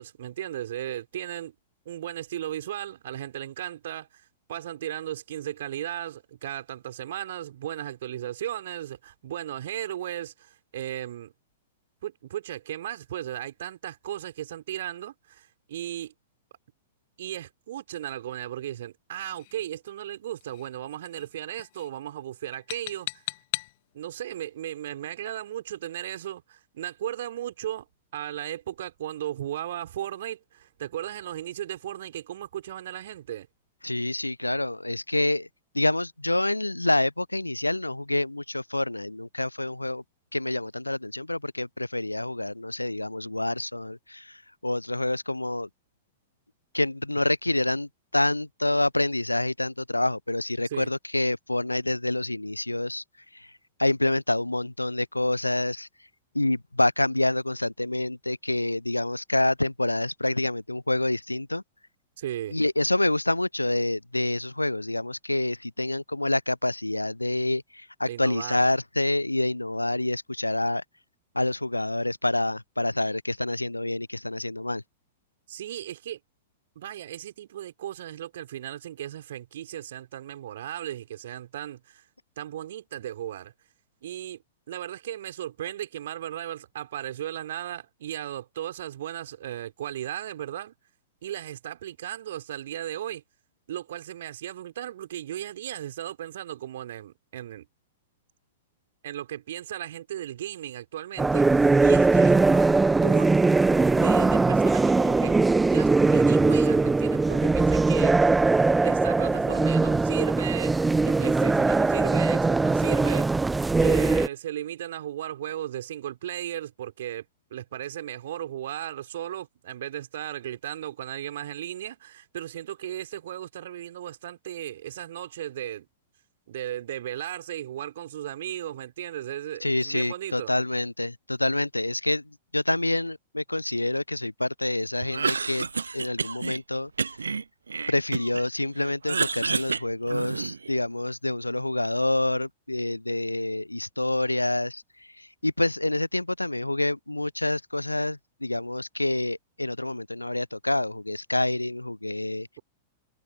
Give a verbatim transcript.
¿me entiendes? Eh, tienen un buen estilo visual, a la gente le encanta, pasan tirando skins de calidad cada tantas semanas, buenas actualizaciones, buenos héroes. Eh, pucha, ¿qué más? Pues hay tantas cosas que están tirando y, y escuchen a la comunidad porque dicen, ah, ok, esto no les gusta, bueno, vamos a nerfear esto, vamos a bufear aquello. No sé, me, me, me agrada mucho tener eso. Me acuerda mucho a la época cuando jugaba Fortnite. ¿Te acuerdas en los inicios de Fortnite que cómo escuchaban a la gente? Sí, sí, claro. Es que, digamos, yo en la época inicial no jugué mucho Fortnite. Nunca fue un juego que me llamó tanto la atención, pero porque prefería jugar, no sé, digamos, Warzone u otros juegos como que no requirieran tanto aprendizaje y tanto trabajo. Pero sí recuerdo sí. que Fortnite desde los inicios ha implementado un montón de cosas y va cambiando constantemente, que digamos cada temporada es prácticamente un juego distinto. Sí. Y eso me gusta mucho de, de esos juegos, digamos que sí tengan como la capacidad de actualizarse de y de innovar y de escuchar a, a los jugadores para, para saber qué están haciendo bien y qué están haciendo mal. Sí, es que, vaya, ese tipo de cosas es lo que al final hacen que esas franquicias sean tan memorables y que sean tan, tan bonitas de jugar. Y la verdad es que me sorprende que Marvel Rivals apareció de la nada y adoptó esas buenas eh, cualidades, ¿verdad? Y las está aplicando hasta el día de hoy, lo cual se me hacía brutal porque yo ya días he estado pensando como en, en, en lo que piensa la gente del gaming actualmente. Se limitan a jugar juegos de single players porque les parece mejor jugar solo en vez de estar gritando con alguien más en línea, pero siento que este juego está reviviendo bastante esas noches de, de, de velarse y jugar con sus amigos, ¿me entiendes? Es, sí, es sí, bien bonito. Totalmente, totalmente. Es que yo también me considero que soy parte de esa gente que en algún momento prefirió simplemente enfocarse en los juegos, digamos, de un solo jugador, de, de historias. Y pues en ese tiempo también jugué muchas cosas, digamos, que en otro momento no habría tocado. Jugué Skyrim, jugué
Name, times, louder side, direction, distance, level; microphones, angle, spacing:
voice 1, 0.0-1.5 1.9-11.3 12.0-16.1 17.2-23.2 23.9-27.9 28.1-33.5 50.7-50.9 62.2-62.6 68.1-68.7 75.5-76.2 76.8-82.0 82.4-83.5 84.0-84.4 84.7-90.7 91.2-93.2 93.7-97.7 99.0-103.4 103.9-105.4 105.7-108.3 108.8-110.7 111.0-113.3 113.8-117.3 117.5-125.9 126.5-130.5, right 11 dB, 55° right, 5.8 m, -36 dB
sound 1, 19.4-19.6 20.4-20.8 21.0-21.3 21.6-22.0 22.5-23.8, left 21 dB, 45° left, 1.9 m, -37 dB
voice 2, 33.8-35.5 35.7-40.0 40.3-44.4 44.6-45.7 46.7-53.0 53.3-53.5 53.8-55.9 56.3-61.6 62.5-70.8 71.3-74.8 129.6-132.2 132.5-135.7 135.9-136.9 137.9-144.8 145.2-152.5, left 2 dB, 85° left, 0.6 m, -27 dB
sound 2, 101.2-114.3, right 3 dB, 10° right, 0.7 m, -21 dB
Cough, 135.0-136.6 137.0-138.5 138.8-140.7, right 5 dB, 75° right, 0.3 m, -29 dB
figure-of-eight pair, 100°, 0 cm